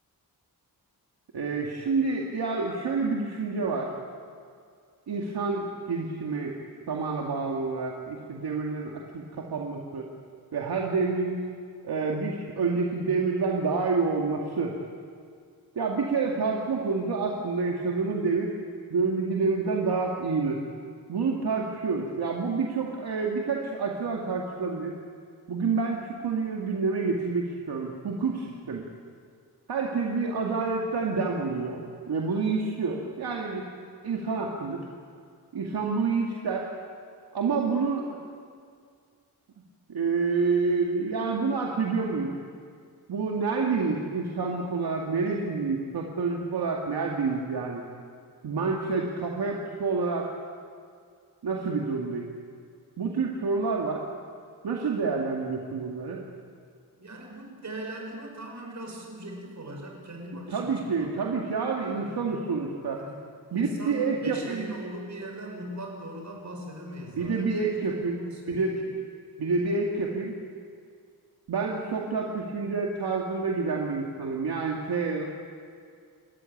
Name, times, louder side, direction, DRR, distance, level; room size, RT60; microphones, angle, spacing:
voice 1, 1.3-3.9 5.1-6.6 6.9-10.0 10.5-11.4 11.8-14.7 15.8-18.5 18.9-20.6 21.1-24.9 25.5-28.9 29.7-33.7 34.0-34.9 35.5-36.7 37.3-38.1 39.9-42.3 43.1-47.8 48.4-50.3 51.4-52.3 53.0-54.0 54.6-56.2 60.5-63.0 63.5-64.7 67.1-68.2 68.5-68.8 69.4-70.4 71.5-75.3, right 4 dB, 70° right, -1 dB, 2.4 m, -28 dB
voice 2, 56.9-61.1 62.0-62.4 62.9-63.2 63.5-68.9, right 1 dB, 45° right, 1 dB, 6.1 m, -40 dB
28.5 x 14.5 x 9.3 m, 2.2 s
wide cardioid pair, 145°, 40 cm